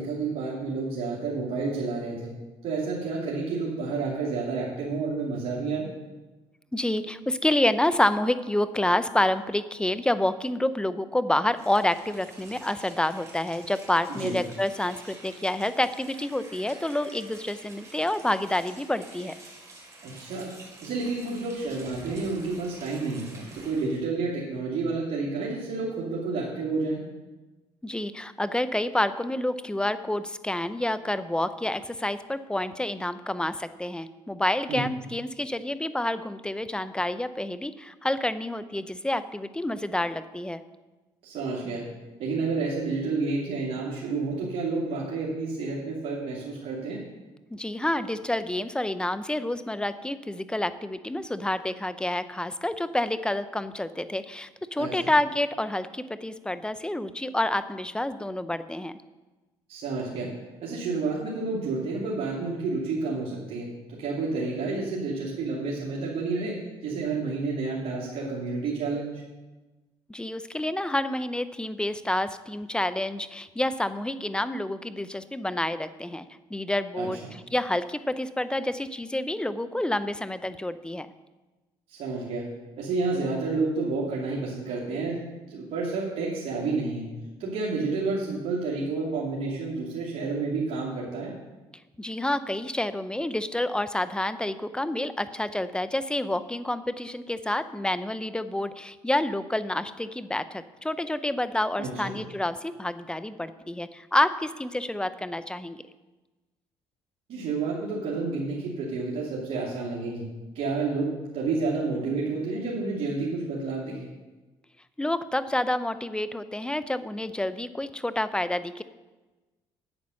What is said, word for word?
देखा कि पार्क में लोग ज़्यादातर मोबाइल चला रहे थे। तो ऐसा क्या करें कि लोग बाहर आकर ज़्यादा एक्टिव हों और उन्हें मज़ा भी आए? जी, उसके लिए ना सामूहिक योग क्लास, पारंपरिक खेल या वॉकिंग ग्रुप लोगों को बाहर और एक्टिव रखने में असरदार होता है। जब पार्क में जी। रेगुलर सांस्कृतिक या हेल्थ एक्टिविटी होती है, तो लोग एक दूसरे से मिलते हैं और भागीदारी भी बढ़ती है। अच्छा, जैसे लेकिन कुछ लोग शर्माते हैं या उनके पास टाइम नहीं होता। तो कोई डिजिटल या टेक्नोलॉजी वाला तरीका है जिससे लोग खुद ब खुद एक्टिव हो जाएं? जी, अगर कई पार्कों में लोग क्यूआर कोड स्कैन या कर वॉक या एक्सरसाइज पर पॉइंट्स या इनाम कमा सकते हैं। मोबाइल गेम्स हुँ। गेम्स के जरिए भी बाहर घूमते हुए जानकारी या पहेली हल करनी होती है, जिससे एक्टिविटी मज़ेदार लगती है। समझ गया। लेकिन अगर ऐसे डिजिटल गेम्स या इनाम शुरू हों तो क्या लोग वाक़ई अपनी सेहत में फ़र्क महसूस करते हैं? जी हाँ, डिजिटल गेम्स और इनाम से रोज़मर्रा की फिजिकल एक्टिविटी में सुधार देखा गया है, खासकर जो पहले कद- कम चलते थे। तो छोटे अच्छा। टारगेट और हल्की प्रतिस्पर्धा से रुचि और आत्मविश्वास दोनों बढ़ते हैं। समझ गया। वैसे शुरुआत में तो लोग जुड़ते हैं पर बाद में उनकी रुचि कम हो सकती है। तो क्या कोई तरीका है जिससे दिलचस्पी लंबे समय तक बनी रहे? जैसे हर महीने नया टास्क या कम्युनिटी चैलेंज? जी, उसके लिए ना हर महीने theme based task, team challenge या सामूहिक इनाम लोगों की दिलचस्पी बनाए रखते हैं। लीडर बोर्ड अच्छा। या हल्की प्रतिस्पर्धा जैसी चीज़ें भी लोगों को लंबे समय तक जोड़ती है। समझ गया। वैसे यहाँ ज़्यादातर लोग तो वॉक करना ही पसंद करते हैं, ज पर सब टेक savvy नहीं हैं। तो क्या डिजिटल और सिंपल तरीकों का कॉम्बिनेशन दूसरे शहरों में भी काम करता है? जी हाँ, कई शहरों में डिजिटल और साधारण तरीकों का मेल अच्छा चलता है, जैसे वॉकिंग कंपटीशन के साथ मैनुअल लीडर बोर्ड या लोकल नाश्ते की बैठक। छोटे छोटे बदलाव और अच्छा। स्थानीय जुड़ाव से भागीदारी बढ़ती है। आप किस थीम से शुरुआत करना चाहेंगे? जी, शुरुआत में तो कदम गिनने की प्रतियोगिता सबसे आसान लगेगी। क्या लोग तभी ज़्यादा मोटिवेट होते हैं जब उन्हें जल्दी कुछ बदलाव दिखे? लोग तब ज़्यादा मोटिवेट होते हैं जब उन्हें जल्दी कोई छोटा फायदा दिखे।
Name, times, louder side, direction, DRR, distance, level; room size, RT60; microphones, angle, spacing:
voice 1, 0.0-2.3 2.6-5.9 14.1-14.3 20.0-20.5 20.8-27.0 34.7-34.8 41.2-41.8 42.2-47.0 54.8-55.0 59.7-60.3 60.6-63.7 64.0-66.5 66.8-69.2 77.0-77.3 81.9-82.5 82.8-85.2 85.5-87.0 87.4-91.3 101.8-102.2 107.3-110.3 110.5-111.1 111.3-114.1, right 3 dB, 65° right, -5 dB, 2.8 m, -30 dB
voice 2, 6.7-19.3 27.8-40.6 47.5-58.9 70.1-77.2 77.5-81.1 92.0-105.8 115.0-118.8, left 1 dB, 10° left, 13 dB, 0.7 m, -28 dB
Rain, 11.5-24.1, right 2 dB, 25° right, 4.4 m, -48 dB
9.7 x 8.3 x 6.5 m, 1.2 s
supercardioid pair, 75°, 11 cm